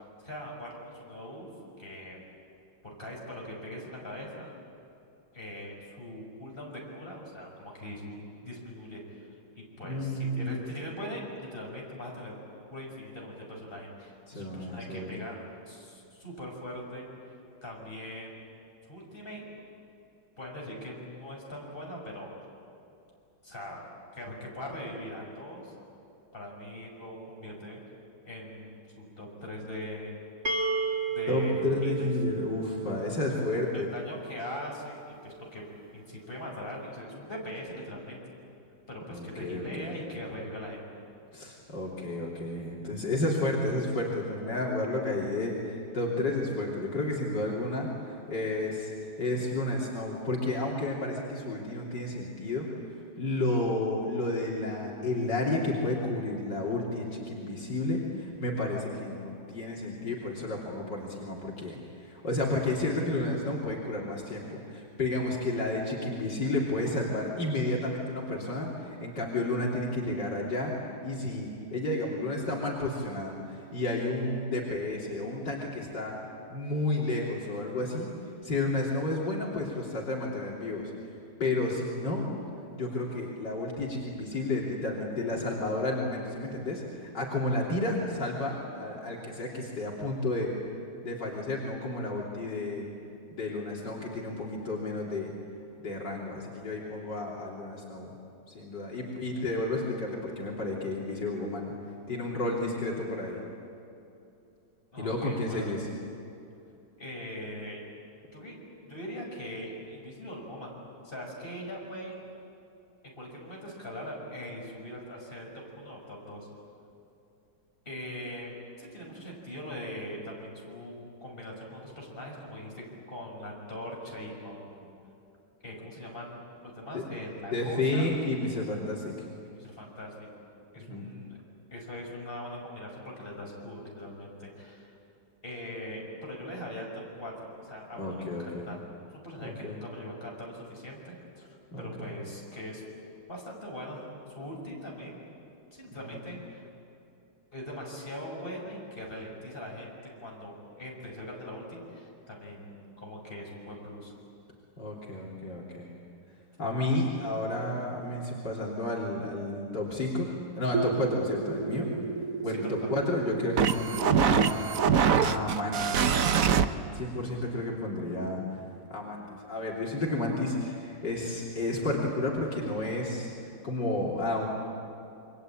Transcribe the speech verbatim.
O sea, bueno, es una U que por cada disparo que pegues en la cabeza, eh, su cooldown de cura, o sea, como que dismi- disminuye. Y pues, si tienes, si tienes buena, literalmente vas a tener cura infinita con este personaje. Es un Sí, personaje que sí. pega súper fuerte. También, su ultimate, pueden decir que no es tan buena, pero, o sea, que, que pueda revivir a todos, para mí lo convierte en su top tres de, Top de tres de healers. healer. Ufa, esa es El fuerte. daño que hace, y pues porque sí puede matar a alguien, o sea, es un D P S literalmente, pero pues que Ok, te ok. gilea y que revive a la gente. Ok, ok. Entonces, esa es fuerte, esa es fuerte. Terminar de jugarlo que ahí de top tres es fuerte. Yo creo que sin duda alguna es, es Luna Snow. Porque aunque me parece que su ulti no tiene sentido, lo, lo de la, el área que puede cubrir la ulti en Chica Invisible me parece que no tiene sentido y por eso la pongo por encima. Porque, o sea, porque es cierto que Luna Snow puede curar más tiempo. Pero digamos que la de Chica Invisible puede salvar inmediatamente a una persona. En cambio, Luna tiene que llegar allá. Y si ella, digamos, Luna está mal posicionada y hay un D P S o un tanque que está muy lejos o algo así, si Luna Snow es buena, pues los trata de mantener vivos. Pero si no, yo creo que la ulti de Chica Invisible es literalmente la salvadora del momento, ¿sí me entendés? A como la tira, salva a- al que sea que esté a punto de, de fallecer, no como la ulti de, de Luna Snow que tiene un poquito menos de, de rango. Así que yo ahí pongo a, a Luna Snow, sin duda. Y, y te vuelvo a explicarte por qué me parece que Invisible Woman tiene un rol discreto por ahí. Y luego, Ok, ¿con quién pues, seguís? eh, yo, di- yo diría que Invisible Woman, o sea, es que ella puede en cualquier momento escalar eh, y subir hasta ser top uno o top dos. Eh, sí, tiene mucho sentido lo de también su combinación con otros personajes, como dijiste, con la antorcha y con, eh, ¿cómo se llaman los demás? Eh, The, la The Thing cosa y mister Fantastic. y mister Fantastic. Es un, Mm. eso es una buena combinación porque les da escudo, literalmente. Eh, pero yo le dejaría el top cuatro. O sea, a mí no me Ok, ok. encanta. Es un personaje Ok. que nunca me llegó a encantar lo suficiente, pero Ok. pues que es bastante bueno. Su ulti también, sí, literalmente es demasiado buena y que ralentiza a la gente cuando entra y salga de la ulti, también como que es un buen plus. Ok, ok, ok. A mí, ahora me estoy pasando al, al top cinco. No, al top cuatro, ¿cierto? El mío. Sí, Bueno, top perdón. cuatro yo creo que pondría a Mantis. cien por ciento creo que pondría a Mantis. A ver, yo siento que Mantis es, es particular porque no es como Adam.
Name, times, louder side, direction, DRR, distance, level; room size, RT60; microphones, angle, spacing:
voice 1, 0.2-1.5 1.8-2.2 2.8-4.5 5.3-9.3 9.5-12.3 12.7-17.3 17.6-18.4 18.8-19.4 20.4-22.3 23.4-23.8 24.1-25.7 26.3-27.8 28.2-30.2 31.1-32.1 33.7-35.6 35.9-38.3 38.9-41.0 104.9-105.7 107.0-107.9 108.3-108.6 108.8-112.2 113.0-116.5 117.9-124.9 125.6-128.1 129.4-130.3 130.7-131.4 131.7-134.9 135.4-138.8 139.1-142.8 143.3-145.2 145.7-146.7 147.5-154.1 162.4-162.5 162.8-162.9, left 1 dB, 30° left, -2 dB, 6.1 m, -41 dB
voice 2, 9.9-10.6 14.3-15.1 31.3-33.9 39.1-39.9 41.3-52.7 53.2-70.7 71.0-76.2 76.5-78.1 78.4-80.9 81.4-82.3 82.7-90.5 91.0-92.9 93.3-95.3 95.8-98.1 98.5-101.7 102.1-103.4 105.0-105.9 126.9-127.0 127.5-129.3 130.8-131.1 138.0-138.7 139.4-139.8 141.7-141.9 145.9-146.2 154.8-155.9 156.6-160.3 160.6-161.9 162.4-164.8 165.2-166.2 166.9-168.6 168.9-173.3 173.6-174.5, left 2 dB, 70° left, -4 dB, 3.8 m, -31 dB
sound 1, 30.4-34.2, right 5 dB, 35° right, 1.7 m, -33 dB
sound 2, 160.7-166.6, right 7 dB, 55° right, 1.2 m, -26 dB
28.0 x 24.5 x 8.8 m, 2.7 s
omnidirectional pair, 2.0 m